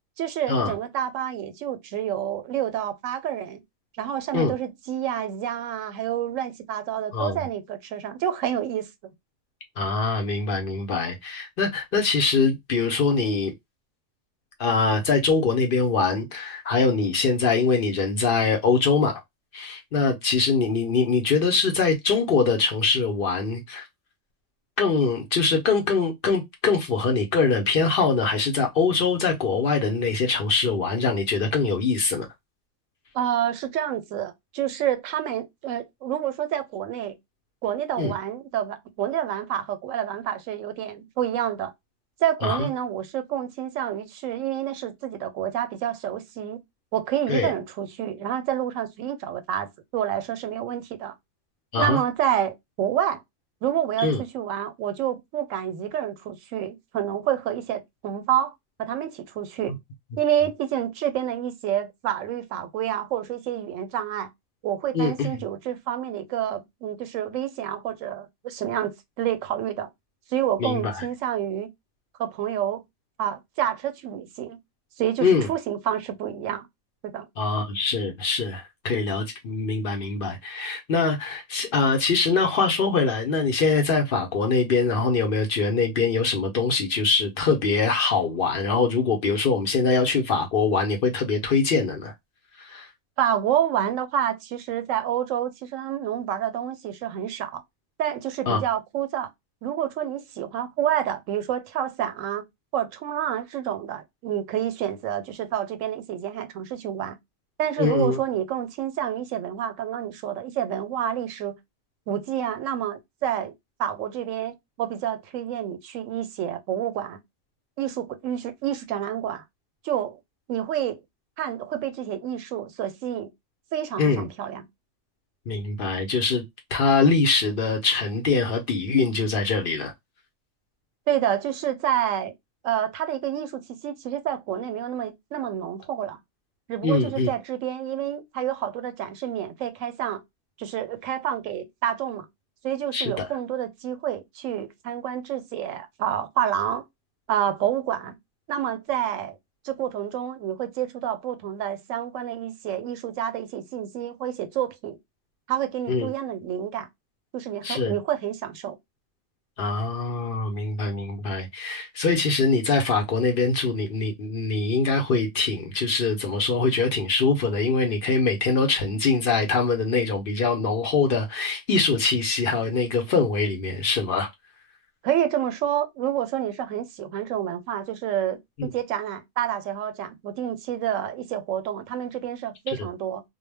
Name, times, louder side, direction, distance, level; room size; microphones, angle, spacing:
voice 1, 0.2-3.6 4.0-8.9 33.1-37.2 37.6-41.7 42.2-46.6 46.9-51.2 51.8-53.2 53.6-58.5 58.8-59.7 60.2-64.3 64.6-69.9 70.3-71.7 72.2-72.8 73.2-74.6 75.0-76.7 77.0-77.3 93.2-97.6 98.0-99.3 99.6-102.5 102.7-107.2 107.6-111.6 112.1-113.5 113.8-117.2 117.8-119.4 119.8-120.2 120.5-121.0 121.4-123.3 123.7-124.7 131.1-132.3 132.6-136.2 136.7-140.2 140.6-142.3 142.6-146.8 147.3-148.2 148.5-149.4 149.6-155.0 155.5-156.9 157.3-158.8 175.0-183.2, right 10 dB, 90° right, 1.0 m, -28 dB
voice 2, 7.1-7.4 9.8-13.5 14.6-19.2 19.5-23.9 24.8-32.3 38.0-38.1 42.4-42.7 47.3-47.5 51.7-52.0 54.0-54.2 64.9-65.3 70.6-71.0 75.2-75.5 77.4-92.1 92.6-92.8 98.5-98.6 107.8-108.2 124.0-124.3 125.5-126.4 126.7-129.9 136.8-137.3 142.9-143.3 155.9-156.1 157.6-157.9 159.6-174.3 182.7-182.8, left 4 dB, 55° left, 0.7 m, -23 dB
2.2 x 2.0 x 3.2 m
omnidirectional pair, 1.3 m